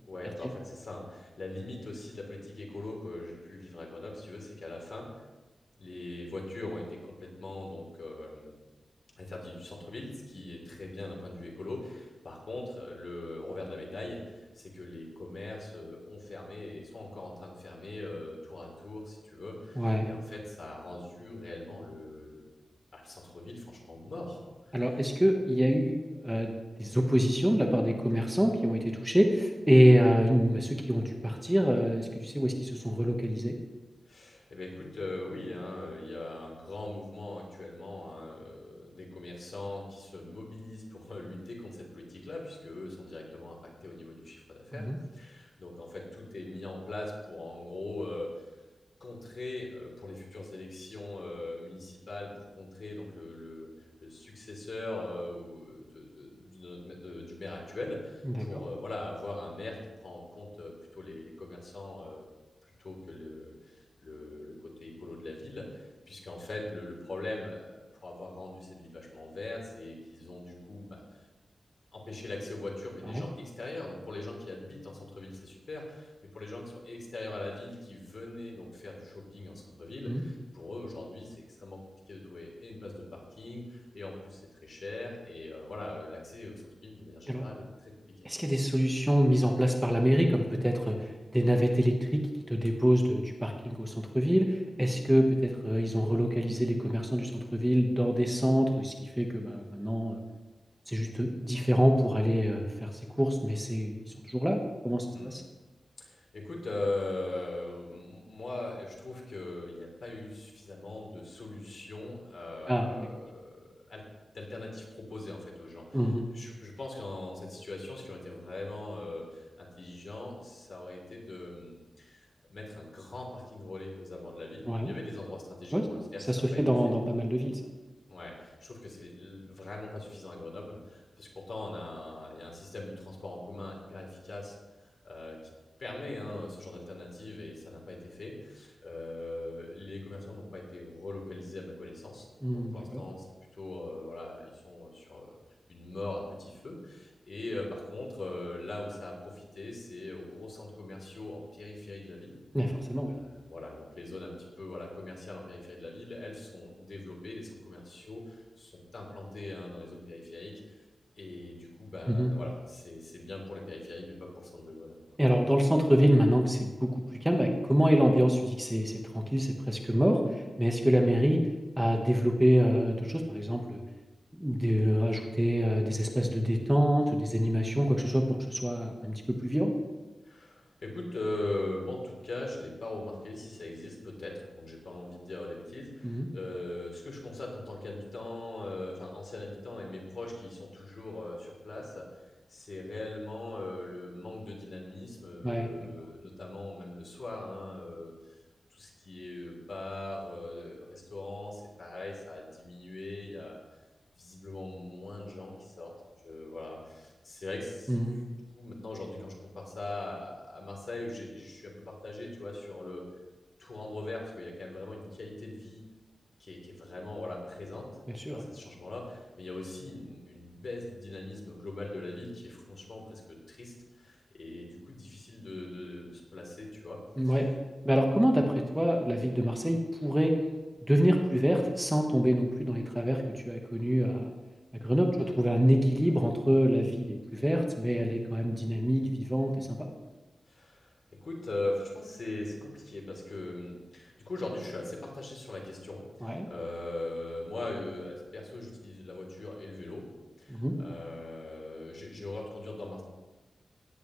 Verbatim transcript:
Ouais, bah, en fait, c'est ça, hein. La limite aussi de la politique écolo que j'ai pu vivre à Grenoble, si tu veux, c'est qu'à la fin, les voitures ont été complètement donc, euh, interdites du centre-ville, ce qui est très bien d'un point de vue écolo. Par contre, le revers de la médaille, c'est que les commerces ont fermé et sont encore en train de fermer euh, tour à tour, si tu veux. Et Ouais. en fait, ça a rendu réellement le, bah, le centre-ville franchement mort. Alors, est-ce qu'il y a eu euh, des oppositions de la part des commerçants qui ont été touchés et euh, bah, ceux qui ont dû partir, euh, est-ce que tu sais où est-ce qu'ils se sont relocalisés? Eh bien, écoute, euh, oui, hein, il y a un grand mouvement actuellement, hein, euh, des commerçants qui se mobilisent pour euh, lutter contre cette politique-là, puisque eux sont directement impactés au niveau du chiffre d'affaires. Mhm. Donc, en fait, tout est mis en place pour, en gros, euh, contrer, euh, pour les futures élections euh, municipales, pour contrer donc, le, le- le successeur euh, ou, de- de- de- de- du maire actuel, pour D'accord. euh, voilà, avoir un maire qui prend en compte euh, plutôt les, les commerçants euh, plutôt que le, le- le côté écolo de la ville, puisqu'en fait, le, le problème euh, pour avoir rendu cette ville vachement verte, c'est qu'ils ont du coup bah, empêcher l'accès aux voitures, mais des gens Ouais. extérieurs. Donc pour les gens qui habitent en centre-ville, c'est super, mais pour les gens qui sont extérieurs à la ville, qui venaient donc faire du shopping en centre-ville, Mhm. pour eux aujourd'hui, c'est extrêmement compliqué de trouver une place de parking, et en plus c'est très cher, et euh, voilà, l'accès au centre-ville de manière Alors, générale est très compliqué. est-ce qu'il y a des solutions mises en place par la mairie, comme peut-être euh, des navettes électriques qui te déposent de- du parking au centre-ville? Est-ce que peut-être euh, ils ont relocalisé les commerçants du centre-ville dans des centres, ce qui fait que bah, maintenant euh, c'est juste différent pour aller euh, faire ses courses, mais c'est, ils sont toujours là? Comment ça se Hmm. passe? Écoute, euh, moi, je trouve qu'il n'y a pas eu suffisamment de solutions Ah, d'accord. euh, al- d'alternatives proposées en fait aux gens. Je, Mhm. je pense que dans cette situation, ce qui aurait été vraiment euh, intelligent, ça aurait été de mettre un grand parking relais aux abords de la ville. Il y Ouais. avait des endroits Ouais, stratégiques pour le faire, ça ça se n'a pas fait été dans, dans pas fait. mal de villes, ça. Ouais, je trouve que c'est vraiment pas suffisant à Grenoble, parce que pourtant on a un, il y a un système de transport en commun hyper efficace euh, qui permet hein, ce genre d'alternative et ça n'a pas été fait. Euh, les commerçants n'ont pas été relocalisés à ma connaissance, donc Mhm, pour d'accord. l'instant c'est plutôt euh, voilà, ils sont sur euh, une mort à petit feu. Et euh, par contre, euh, là où ça a profité, c'est aux gros centres commerciaux en périphérie de la ville. Mais forcément, oui. Euh, voilà, donc les zones un petit peu voilà, commerciales en périphérie de la ville, elles sont développées, les centres commerciaux sont implantés hein, dans les zones périphériques, et du coup, bah, Mhm. voilà, c'est c'est bien pour les périphériques, mais pas pour le centre de Grenoble, quoi. Et alors, dans le centre-ville, maintenant que c'est beaucoup plus calme, bah, comment est l'ambiance? Tu dis que c'est c'est tranquille, c'est presque mort, mais est-ce que la mairie a développé euh, d'autres choses, par exemple, de rajouter euh, des espaces de détente, des animations, quoi que ce soit pour que ce soit un petit peu plus vivant? Écoute, euh, en tout cas, je ne l'ai pas remarqué, si ça existe peut-être, donc j'ai pas envie de dire des bêtises. Mhm. Euh, ce que je constate en tant qu'habitant, euh, enfin ancien habitant et mes proches qui sont toujours euh, sur place, c'est réellement euh, le manque de dynamisme, Ouais, d'accord. de, notamment même le soir, hein, euh, tout ce qui est euh, bar, euh, restaurant, c'est pareil, ça a diminué, il y a visiblement moins de gens qui sortent. Je, voilà. C'est vrai que du Mhm. coup, maintenant, aujourd'hui, quand je compare ça à, à Marseille, où j'ai- je suis un peu partagé, tu vois, sur le tout rendre vert, parce qu'il y a quand même vraiment une qualité de vie qui est, qui est vraiment voilà, présente Bien sûr, grâce ouais. à ce changement-là. Mais il y a aussi une, une baisse de dynamisme global de la ville qui est franchement presque triste et du coup difficile de, de- de se placer, tu vois. Ouais. Mais alors, comment, d'après toi, la ville de Marseille pourrait devenir plus verte sans tomber non plus dans les travers que tu as connus à, à Grenoble? Tu vas trouver un équilibre entre la ville est plus verte, mais elle est quand même dynamique, vivante et sympa. Écoute, euh, franchement, c'est c'est compliqué parce que hum, du coup, aujourd'hui, je suis assez partagé sur la question. Ouais. Euh, moi, euh, à titre perso, j'utilise la voiture et le vélo. Mhm. Euh, j'ai j'ai horreur de conduire dans Marseille.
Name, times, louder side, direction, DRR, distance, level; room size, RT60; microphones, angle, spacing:
voice 1, 0.1-5.2 5.8-8.6 9.2-22.4 22.9-24.8 34.1-44.9 45.1-48.6 49.0-53.7 54.0-62.3 62.6-71.3 71.9-81.8 82.1-87.9 105.1-105.4 106.0-114.0 114.3-126.9 128.1-134.6 134.8-135.4 135.8-143.3 143.5-145.3 145.7-152.4 153.0-160.8 161.2-165.0 171.0-171.2 180.2-192.2 192.5-198.4 198.7-203.6 204.1-205.9 206.2-208.0 208.6-213.1 213.6-215.8 216.4-217.9 218.2-227.5 235.1-235.3 240.5-240.9 241.2-250.1 250.4-253.0, left 2 dB, 60° left, -1 dB, 3.5 m, -41 dB
voice 2, 19.8-20.1 24.7-26.0 26.2-26.5 26.8-33.6 44.7-45.0 58.3-58.5 73.1-73.2 80.1-80.2 87.3-87.5 88.2-100.2 100.9-102.9 103.2-103.9 104.3-105.4 112.7-113.1 115.9-116.2 124.7-124.9 125.7-125.9 126.3-127.6 142.4-143.0 152.5-153.2 162.1-162.3 165.2-171.4 171.8-173.8 174.3-179.7 186.0-186.3 195.4-195.7 207.9-208.2 218.2-218.5 227.2-227.5 227.8-230.3 230.9-234.3 234.8-239.8 246.2-246.5 250.5-250.8, equal, 5° right, 2 dB, 1.3 m, -26 dB
17.0 x 11.0 x 3.3 m, 1.2 s
wide cardioid pair, 110°, 0 cm